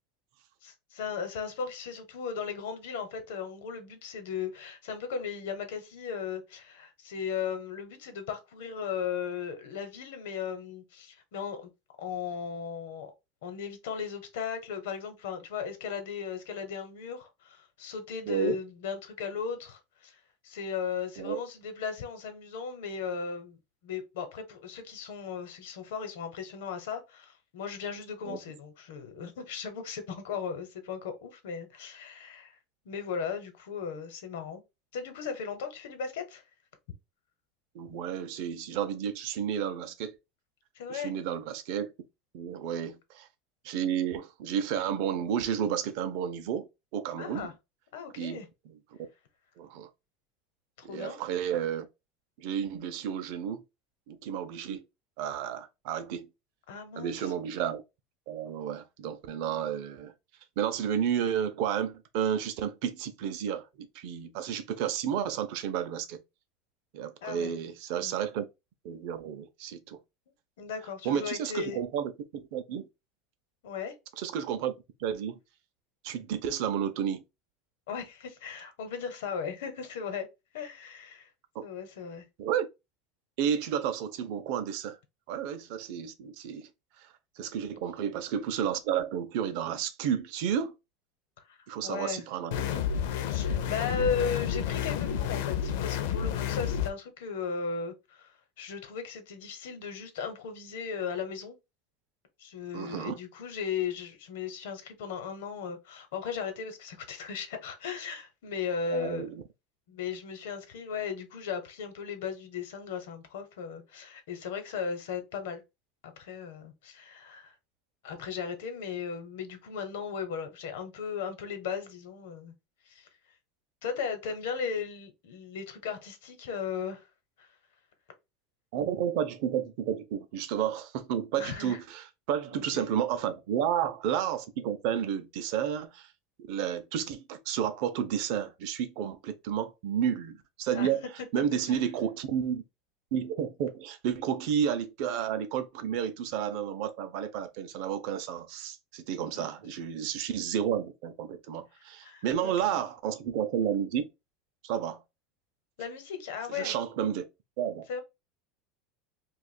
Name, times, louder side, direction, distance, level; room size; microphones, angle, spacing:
voice 1, 0.6-11.7 12.0-13.1 13.4-23.6 23.8-32.5 32.8-34.6 34.9-36.4 40.7-41.1 47.2-47.5 47.9-48.5 50.8-51.2 56.7-57.3 67.2-67.5 68.0-68.1 70.6-71.8 73.6-73.9 77.9-80.3 80.5-81.3 81.6-82.3 91.4-91.6 91.8-92.2 93.2-101.6 102.4-109.3 109.9-115.6 116.0-117.5 118.0-122.5 122.9-123.1 123.8-127.0 127.4-127.5 131.4-131.8 132.5-132.9 139.0-139.1 140.7-140.9 149.2-149.5 152.0-152.8 155.8-156.7 157.9-158.0, left 6 dB, 85° left, 1.0 m, -36 dB
voice 2, 18.3-18.6 21.2-21.4 28.2-28.4 37.7-40.1 40.9-41.9 42.3-43.3 43.6-47.5 48.2-48.4 48.7-48.8 49.6-49.9 50.8-51.9 52.4-53.6 54.1-54.9 55.2-56.3 57.0-57.8 58.3-60.1 60.6-66.2 66.9-68.4 68.8-70.0 71.0-72.9 74.2-74.7 75.0-75.4 76.0-77.2 81.5-81.6 82.4-82.7 83.4-85.0 85.3-86.7 87.0-87.1 87.4-90.8 91.7-92.8 93.4-93.7 102.7-103.2 108.9-109.4 128.7-136.1 136.5-141.0 141.3-142.6 143.1-154.1 154.6-155.0 156.5-157.3 157.6-157.8, right 9 dB, 50° right, 0.5 m, -31 dB
sound 1, 92.5-96.9, left 9 dB, 60° left, 0.5 m, -30 dB
2.7 x 2.4 x 4.1 m
supercardioid pair, 180°, 0 cm